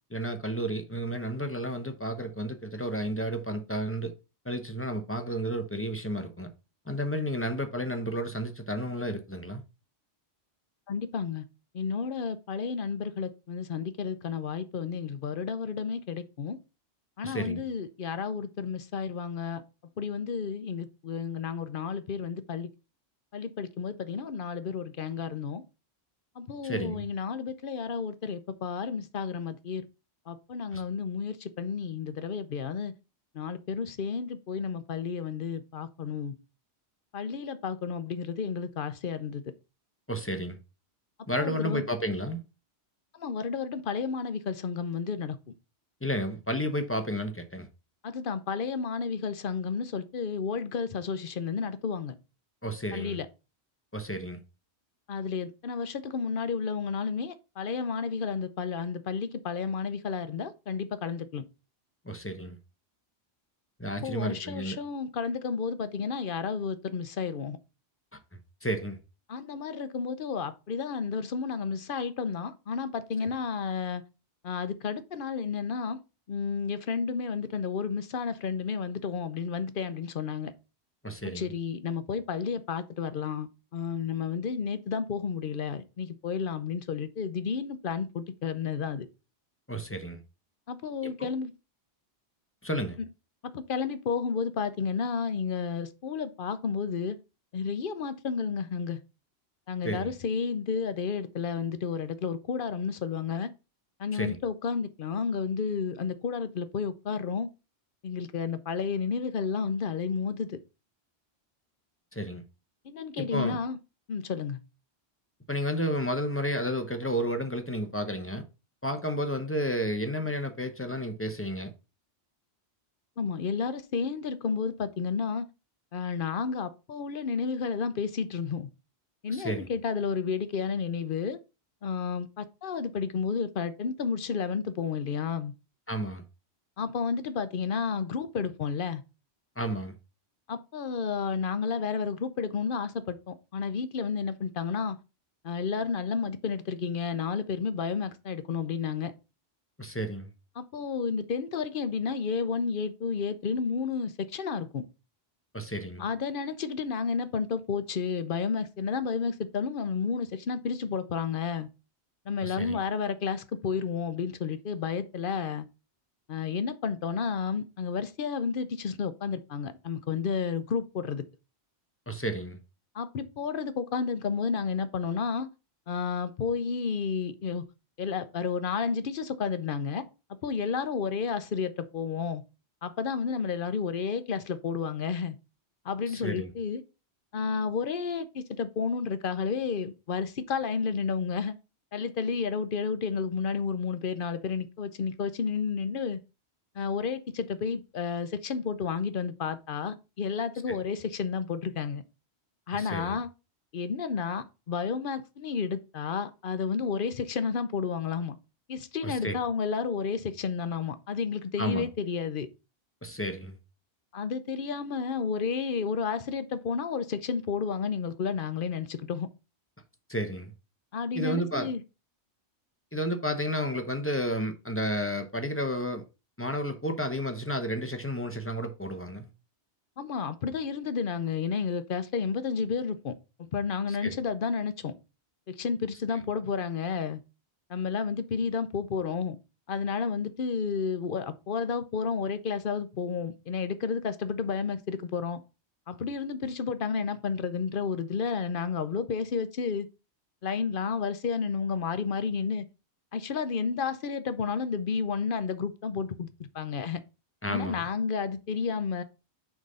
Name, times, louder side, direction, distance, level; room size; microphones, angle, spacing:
voice 1, 0.1-4.1 4.4-6.5 6.9-9.6 17.2-17.6 26.6-27.0 30.7-30.8 40.1-40.6 41.3-42.4 46.0-47.7 52.6-53.2 53.9-54.4 62.1-62.6 63.8-64.8 68.6-69.0 81.0-81.5 89.7-90.2 91.0-91.1 92.6-93.0 99.8-100.1 104.1-104.4 112.1-112.4 113.2-113.6 115.5-118.4 118.8-121.7 129.3-129.7 135.9-136.2 139.6-139.9 149.8-150.3 155.5-156.0 162.4-162.8 172.1-172.6 186.1-186.5 200.7-200.8 202.7-203.2 209.0-209.4 211.6-211.9 213.0-213.6 220.1-220.5 221.1-221.7 222.9-226.0 226.4-229.3 233.9-234.2 257.4-257.9, equal, 15° left, 0.7 m, -32 dB
voice 2, 10.9-11.4 11.7-16.6 17.2-19.6 20.0-22.7 23.3-25.6 26.4-29.9 30.3-32.9 33.3-36.3 37.1-39.4 41.4-41.8 43.2-45.4 48.0-52.1 52.9-53.3 55.1-61.4 64.0-67.6 69.3-74.0 74.4-76.0 76.3-80.5 81.3-89.1 90.7-91.5 93.0-93.1 93.5-97.2 97.5-99.0 99.7-103.5 104.0-107.5 108.0-110.6 112.8-113.8 114.1-114.6 123.2-125.4 125.9-128.7 129.2-131.4 131.8-135.5 136.8-139.0 140.5-145.0 145.4-149.1 150.6-154.8 156.0-161.7 162.3-165.7 166.3-171.2 172.9-175.5 175.9-177.7 178.0-180.0 180.4-182.4 182.8-185.4 185.8-186.8 187.3-191.5 191.9-196.2 196.8-202.0 202.7-203.3 203.7-208.4 208.7-212.5 214.1-219.3 220.9-221.8 230.0-234.9 235.5-237.2 237.7-239.4 239.7-245.4 245.9-249.9 250.4-252.7 253.1-256.3 256.5-257.0 257.5-259.0, left 6 dB, 55° left, 0.9 m, -31 dB
6.4 x 3.6 x 5.4 m
omnidirectional pair, 1.1 m